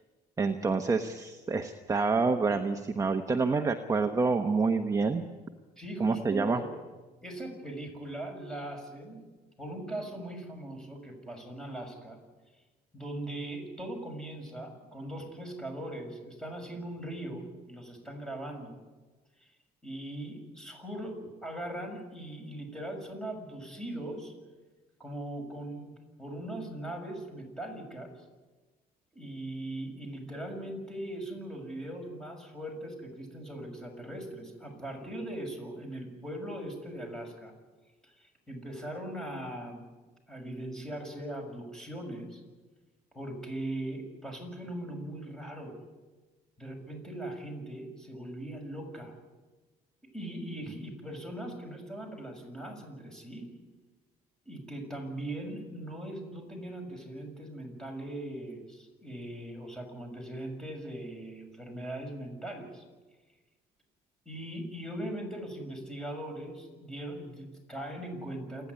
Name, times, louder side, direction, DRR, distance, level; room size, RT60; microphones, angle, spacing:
voice 1, 0.4-5.2 6.0-6.6, right 4 dB, 20° right, 6 dB, 1.1 m, -27 dB
voice 2, 5.8-6.7 7.2-9.2 9.6-12.2 12.9-18.8 19.4-19.5 19.8-24.3 25.0-28.3 29.1-37.6 38.0-39.8 40.3-42.4 43.1-45.8 46.6-49.2 50.1-53.5 54.4-62.8 64.2-68.7, right 1 dB, 5° left, 3 dB, 6.3 m, -40 dB
28.0 x 10.5 x 9.7 m, 1.3 s
cardioid pair, 110°, 17 cm